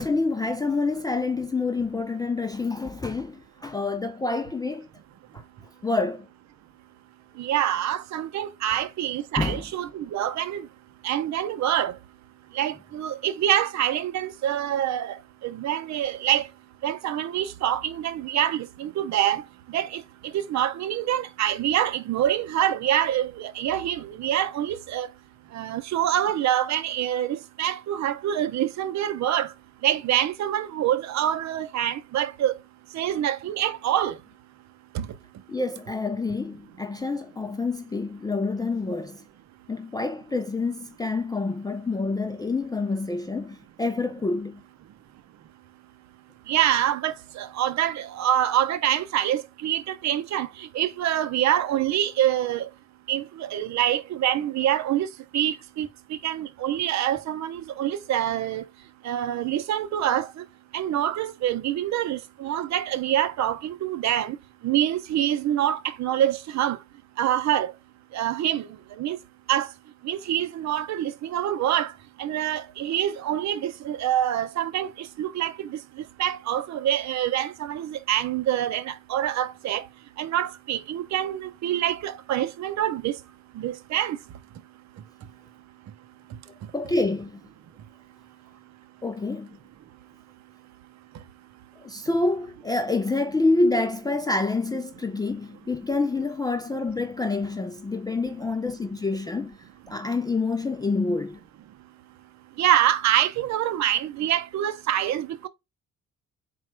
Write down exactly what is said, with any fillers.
Questioning why someone is silent is more important than rushing to fill uh, the quiet with word. Yeah, sometimes I feel silence shows love and and then word. Like uh, if we are silent, then uh, when uh, like when someone is talking, then we are listening to them. Then it, it is not meaning then I, we are ignoring her. We are uh, yeah him. We are only uh, uh, show our love and uh, respect to her to listen their words. Like when someone holds our uh, hand but uh, says nothing at all. Yes, I agree. Actions often speak louder than words, and quiet presence can comfort more than any conversation ever could. Yeah, but s- other uh, other time silence create a tension. If uh, we are only uh, if like when we are only speak speak speak and only uh, someone is only uh, uh, listen to us and not as giving the response that we are talking to them, means he is not acknowledged him uh, her uh, him means us, means he is not listening our words. And uh, he is only dis- uh, sometimes it's look like a disrespect also when, uh, when someone is anger and or upset and not speaking can feel like a punishment or dis- distance. Okay, okay. So, uh, exactly that's why silence is tricky. It can heal hearts or break connections depending on the situation uh, and emotion involved. Yeah, I think our mind react to a silence because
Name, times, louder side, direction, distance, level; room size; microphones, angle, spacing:
voice 1, 0.0-4.9 5.3-5.4 5.8-6.3 9.4-9.7 35.5-39.2 39.7-44.6 86.7-87.4 89.0-89.6 91.8-101.4, left 3 dB, 15° left, 0.4 m, -27 dB
voice 2, 7.4-10.7 11.0-11.9 12.5-15.2 15.4-16.5 16.8-19.4 19.7-25.1 25.5-29.5 29.8-32.5 32.9-34.2 34.9-35.1 46.5-52.7 53.1-55.1 55.3-55.9 56.2-58.6 59.0-60.3 60.7-64.4 64.6-66.8 67.2-67.7 68.1-68.7 69.0-69.2 69.5-69.7 70.0-71.9 72.2-75.8 76.2-79.8 80.2-83.2 83.6-84.2 102.6-105.5, right 11 dB, 65° right, 0.6 m, -25 dB
4.1 x 2.3 x 4.4 m
cardioid pair, 90°, 30 cm